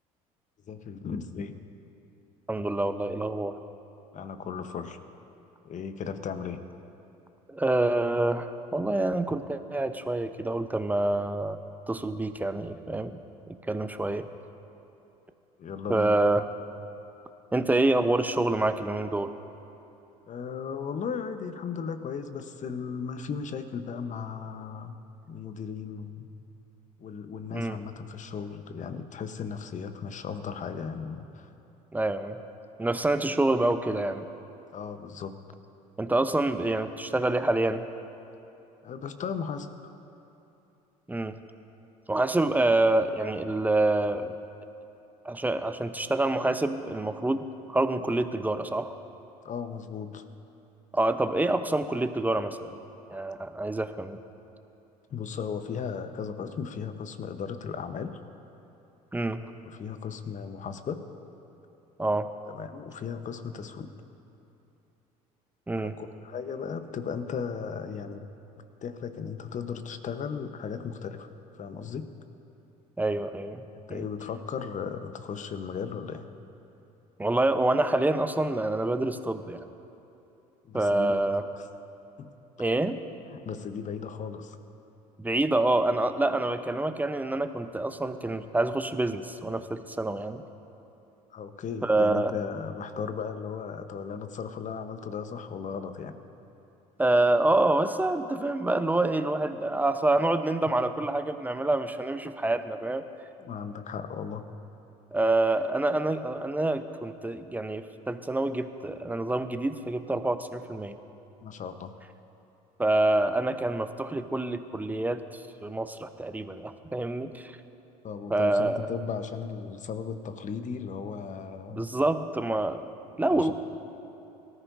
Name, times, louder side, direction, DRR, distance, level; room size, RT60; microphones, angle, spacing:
voice 1, 0.7-1.6 4.1-5.0 5.6-6.6 15.6-16.2 20.3-25.0 25.3-26.3 27.0-31.5 34.7-35.4 38.8-39.7 49.4-50.2 55.1-58.2 59.6-61.1 62.5-63.9 65.8-68.3 68.5-72.1 73.7-76.3 80.6-81.2 81.5-81.7 82.2-82.3 83.3-84.6 91.3-96.2 103.4-104.5 111.4-111.9 118.0-121.9 123.3-123.5, left 6 dB, 40° left, 9 dB, 1.1 m, -36 dB
voice 2, 2.5-3.6 7.5-11.6 11.9-13.1 13.5-14.3 15.9-16.4 17.5-19.3 27.5-27.8 31.9-32.4 32.8-34.3 36.0-37.8 41.1-41.4 42.1-44.4 45.2-48.9 50.9-52.7 53.1-54.2 59.1-59.4 62.0-62.3 65.7-65.9 73.0-73.6 73.9-74.0 77.2-79.7 80.7-81.4 82.6-83.0 85.2-90.4 91.8-92.3 97.0-103.0 105.1-111.0 112.8-117.5 118.3-118.8 121.7-122.8 123.2-123.5, right 2 dB, 10° right, 9 dB, 0.9 m, -27 dB
24.0 x 14.0 x 2.8 m, 2.9 s
hypercardioid pair, 65°, 20 cm